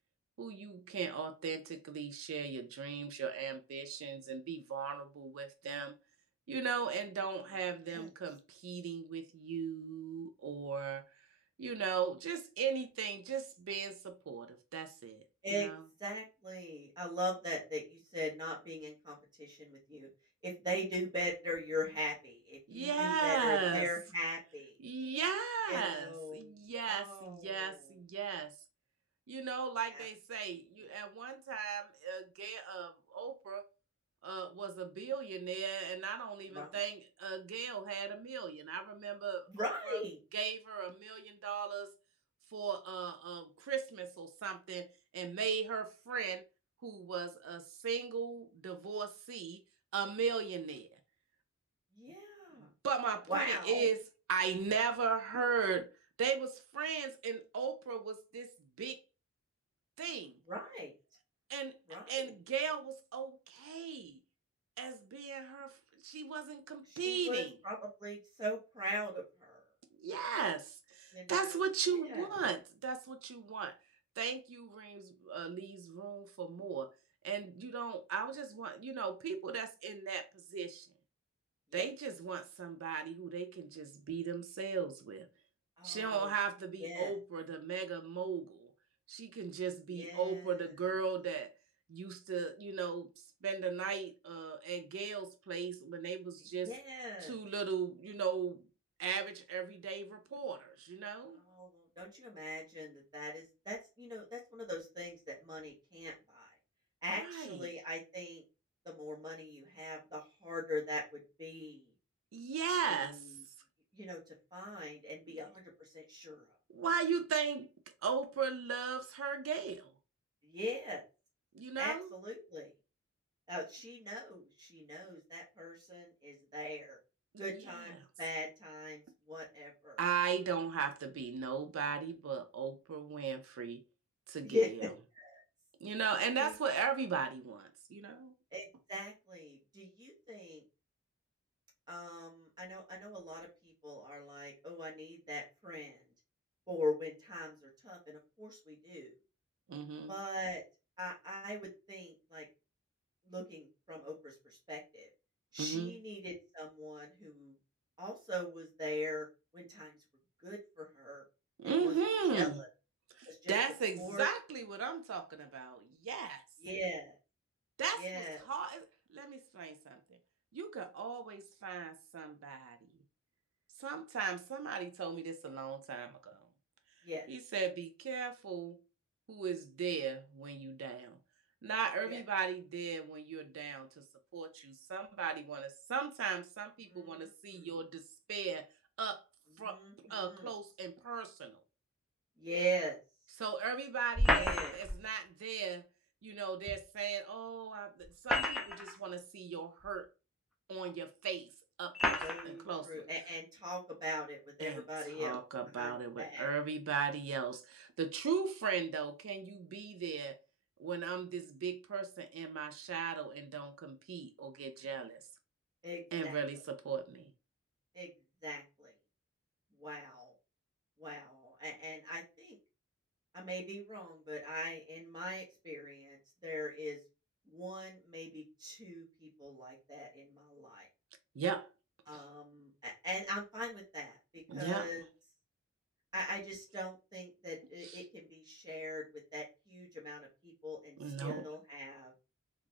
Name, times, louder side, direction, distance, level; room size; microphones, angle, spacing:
voice 1, 0.4-5.9 6.5-11.0 11.6-15.2 15.6-15.8 22.7-23.9 24.8-28.5 29.3-33.6 34.2-40.0 40.3-41.9 42.5-46.4 46.8-49.6 49.9-50.9 52.6-54.0 54.3-55.9 56.2-58.5 58.8-59.0 60.0-60.4 61.5-61.8 62.1-64.2 64.8-65.8 66.0-67.5 70.0-73.7 74.2-76.9 77.2-80.9 81.7-85.3 85.8-88.7 89.1-91.5 91.9-93.1 93.4-96.7 97.2-98.6 99.0-101.4 107.2-107.7 112.3-113.2 115.3-115.4 116.7-117.7 118.0-119.9 121.5-122.1 127.3-127.4 130.0-133.8 134.3-134.9 135.8-138.3 149.7-150.1 155.6-156.0 161.6-162.6 163.2-166.4 167.8-168.9 169.1-170.0 170.5-172.8 173.8-176.4 177.3-178.8 179.3-181.2 181.6-184.0 184.3-188.0 188.3-188.7 189.0-189.2 189.6-189.8 190.1-191.6 193.4-195.8 196.2-200.1 200.7-201.5 201.8-202.9 204.6-204.8 205.1-210.4 210.8-215.2 216.1-217.3 231.4-231.7 232.1-232.2 234.5-234.9 237.8-238.0 241.0-241.5, right 6 dB, 80° right, 0.4 m, -37 dB
voice 2, 16.0-20.1 20.4-24.7 25.6-26.5 26.8-27.8 29.9-30.0 36.5-36.8 39.5-40.2 51.9-52.7 53.3-53.9 60.5-60.9 61.9-62.3 66.9-69.6 71.1-71.6 71.9-72.3 81.7-81.8 85.8-86.3 86.8-87.1 89.9-90.6 96.6-97.3 101.3-106.5 107.0-108.4 108.8-111.9 112.7-113.4 113.9-114.2 114.5-116.4 120.4-121.0 121.8-122.7 123.5-127.0 127.4-130.0 134.4-134.7 135.1-135.4 136.4-136.5 138.5-138.6 138.9-140.6 141.9-146.0 146.7-149.1 150.1-150.6 151.0-152.4 153.2-155.1 155.5-157.5 158.0-159.3 159.5-160.0 160.4-161.2 161.6-161.9 162.3-162.7 163.3-163.5 164.0-164.3 166.6-167.1 168.0-168.4 177.0-177.3 182.0-182.2 186.9-187.8 189.6-190.5 192.4-193.0 194.3-194.8 202.2-206.5 215.8-216.4 217.9-218.1 218.4-218.9 219.8-220.3 221.0-222.6 223.3-226.2 226.4-227.0 227.5-230.9 232.1-235.0 236.1-239.0 239.3-242.1, equal, 20° right, 1.1 m, -41 dB
sound 1, 194.1-195.0 196.7-196.8 198.0-199.0 199.8-199.9 200.9-201.0 201.9-202.5, left 1 dB, ahead, 0.5 m, -31 dB
3.7 x 2.4 x 2.9 m
head